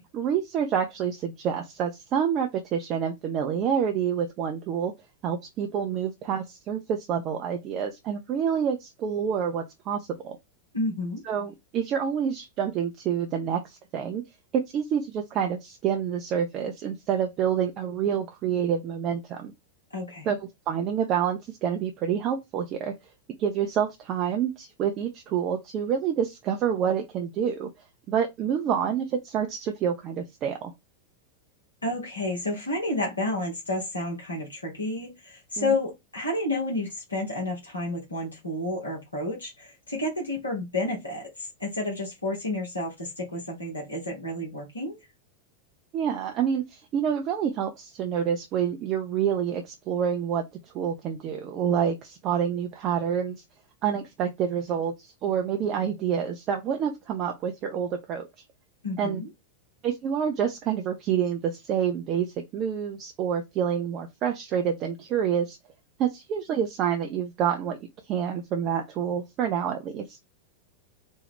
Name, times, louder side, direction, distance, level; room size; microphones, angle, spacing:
voice 1, 0.1-4.9 5.2-10.4 11.2-14.2 14.5-19.5 20.2-22.9 23.4-27.7 28.1-30.7 35.6-35.7 45.9-50.4 50.7-53.4 53.8-58.3 59.0-59.2 59.8-62.3 62.5-65.6 66.0-67.8 68.1-70.2, right 8 dB, 35° right, 0.6 m, -28 dB
voice 2, 10.7-11.2 19.9-20.3 31.8-45.0 58.8-59.3, left 2 dB, 80° left, 1.3 m, -30 dB
4.1 x 2.3 x 3.5 m
figure-of-eight pair, 90°, 0 cm